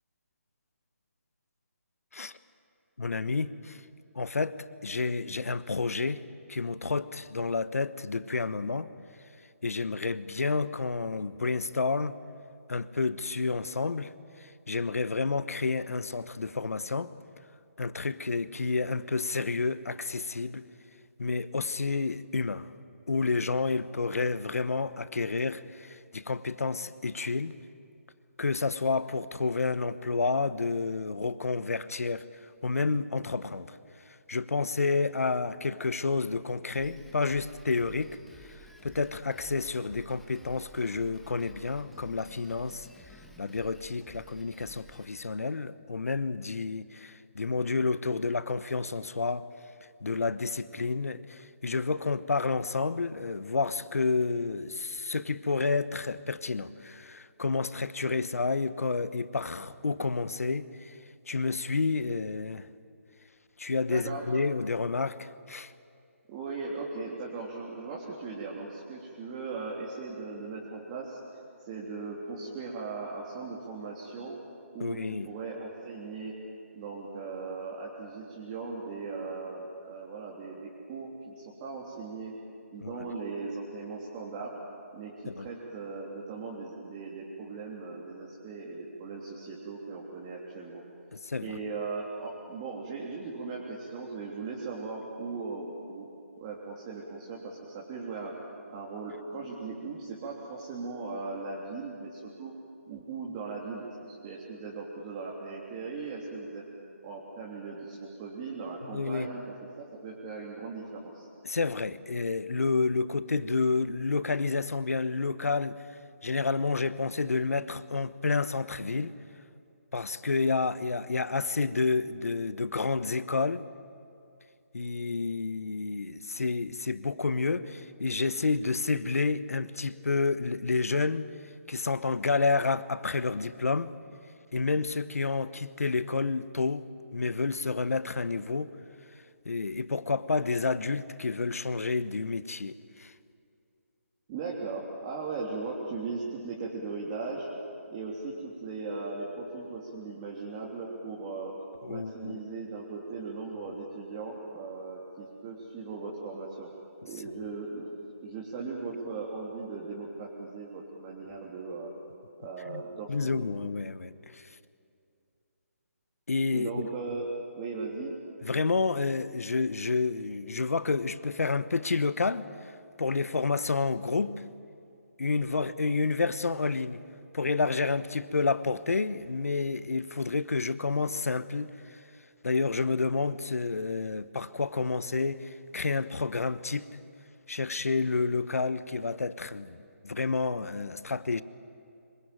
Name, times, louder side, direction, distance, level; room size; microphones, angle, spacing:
voice 1, 3.0-3.8 4.1-6.2 6.5-8.9 9.6-12.2 12.7-14.1 14.4-17.1 17.8-20.6 21.2-22.7 23.1-27.6 28.4-32.3 32.6-33.8 34.1-38.2 38.8-42.9 43.4-49.4 50.0-61.0 61.3-62.7 63.6-65.7 74.8-75.3 82.8-83.0 85.3-85.5 91.1-91.6 108.8-109.3 111.4-115.8 116.2-119.1 119.9-123.6 124.7-131.3 131.7-133.9 134.5-136.9 137.1-138.7 139.4-143.1 151.8-152.4 162.7-162.8 163.1-164.5 166.3-166.7 168.4-172.5 173.0-174.4 175.2-177.0 177.3-182.0 182.4-186.9 187.5-191.4, left 4 dB, 75° left, 1.1 m, -29 dB
Drum kit, 36.7-45.0, left 1 dB, ahead, 1.7 m, -54 dB
voice 2, 63.9-64.2 66.3-71.2 71.6-74.4 74.7-76.3 76.7-82.3 82.7-84.5 84.9-90.8 91.4-96.1 96.4-98.3 98.7-102.5 102.9-106.6 107.0-109.4 110.0-111.3 144.3-147.5 147.9-151.5 151.9-156.7 157.0-157.9 158.2-161.9 162.4-163.5 166.5-167.2 167.5-168.2, right 4 dB, 25° right, 3.4 m, -38 dB
26.0 x 24.0 x 9.2 m
figure-of-eight pair, 155°, 8 cm